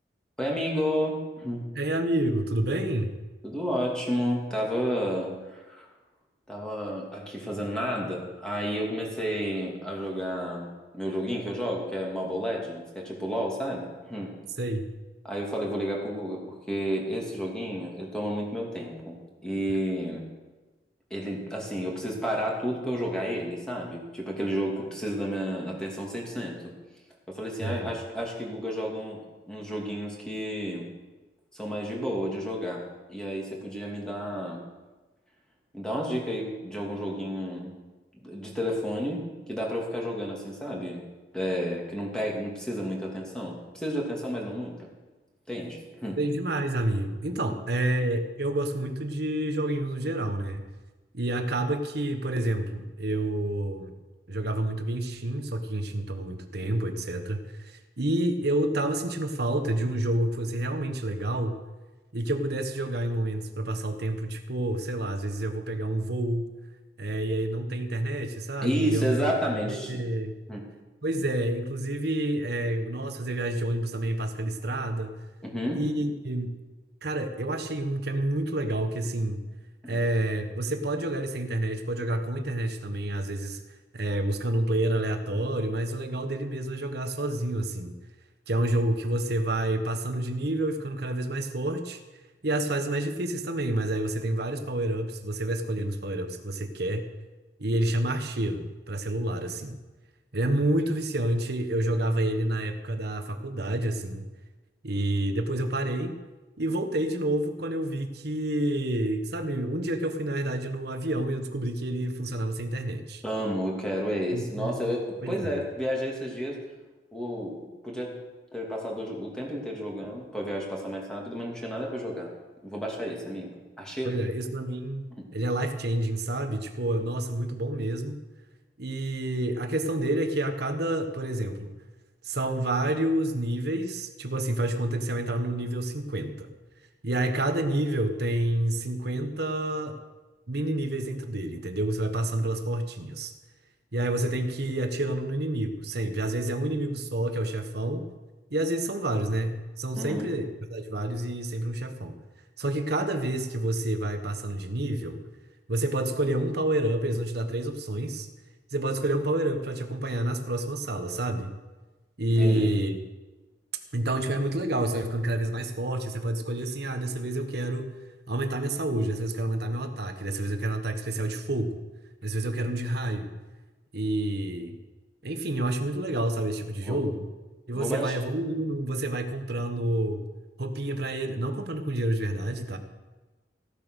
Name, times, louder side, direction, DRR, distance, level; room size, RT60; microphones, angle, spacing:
voice 1, 0.4-1.7 3.4-5.9 6.5-14.4 15.2-20.2 21.1-26.6 27.3-30.9 31.5-32.8 33.1-34.6 35.7-37.7 38.2-41.0 41.3-44.8 45.5-46.2 68.6-70.0 70.5-70.6 75.4-75.8 79.8-80.0 113.2-116.6 117.1-118.2 118.5-122.3 122.6-124.2 125.2-125.3 149.9-150.3 162.4-162.7 176.8-177.0 177.7-178.2, equal, 5° left, -2 dB, 2.7 m, -31 dB
voice 2, 1.8-3.1 14.6-14.9 27.6-27.9 46.2-50.7 51.1-53.9 54.3-61.6 62.1-66.5 67.0-69.2 69.7-70.4 71.0-75.2 75.7-76.6 77.0-79.4 79.9-83.6 83.9-88.0 88.5-92.0 92.4-97.1 97.6-99.8 100.3-104.3 104.8-106.1 106.6-113.2 114.3-114.9 115.2-115.6 124.0-125.1 125.3-128.2 128.8-131.8 132.2-136.5 137.0-140.0 140.5-143.3 143.9-148.1 148.5-152.1 152.6-155.2 155.7-158.3 158.7-161.5 162.2-163.0 163.9-168.0 168.3-171.8 172.2-173.3 173.9-174.8 175.2-177.3 177.7-180.2 180.6-182.8, right 1 dB, 60° right, 7 dB, 1.3 m, -29 dB
15.0 x 9.0 x 6.4 m, 1.2 s
head